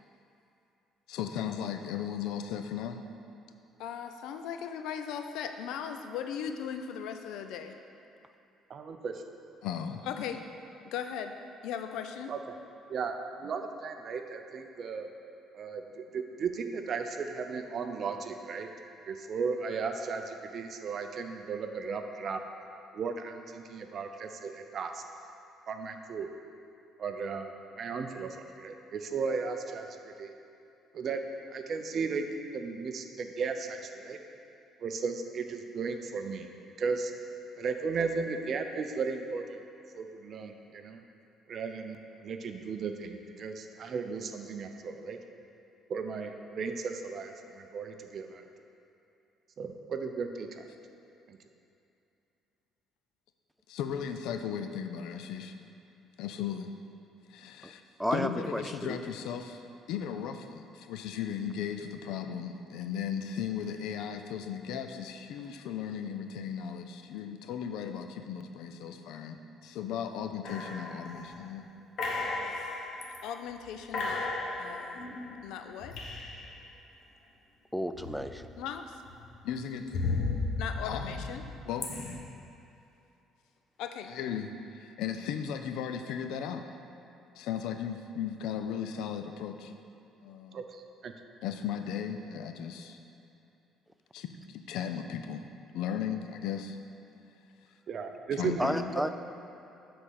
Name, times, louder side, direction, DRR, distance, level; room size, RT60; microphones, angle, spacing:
voice 1, 1.1-3.0 3.8-7.8 9.6-10.4 10.9-11.3 11.6-12.3 53.7-55.6 56.2-56.7 57.3-57.8 58.1-59.6 59.9-69.4 69.6-71.6 73.2-74.3 74.6-75.0 75.4-75.9 78.6-78.8 79.4-79.9 80.6-81.9 83.8-86.7 87.4-89.7 90.2-90.6 91.4-93.0 94.1-95.4 95.7-96.8 98.3-99.0, left 8 dB, 80° left, 7 dB, 0.5 m, -36 dB
voice 2, 8.7-9.1 12.3-12.6 12.9-15.1 15.6-18.7 19.1-22.4 22.9-25.0 25.7-26.3 27.0-28.3 28.6-29.9 30.2-30.3 30.9-31.2 31.5-32.2 32.5-34.2 34.8-36.5 36.8-37.1 37.6-39.6 39.9-41.0 41.5-42.0 42.2-45.2 45.9-47.3 47.7-48.4 49.6-50.6 51.3-51.4 90.5-90.6 91.0-91.1 97.9-98.7, right 5 dB, 45° right, 6 dB, 0.6 m, -35 dB
voice 3, 58.0-59.0 77.7-78.5 98.6-99.1, equal, ahead, 8 dB, 0.3 m, -31 dB
sound 1, 70.4-71.4 72.0-73.2 73.6-73.7 73.9-76.6 77.9-78.7 79.1-82.2, left 3 dB, 50° left, 1.0 m, -35 dB
7.7 x 4.2 x 6.4 m, 2.8 s
cardioid pair, 130°, 0 cm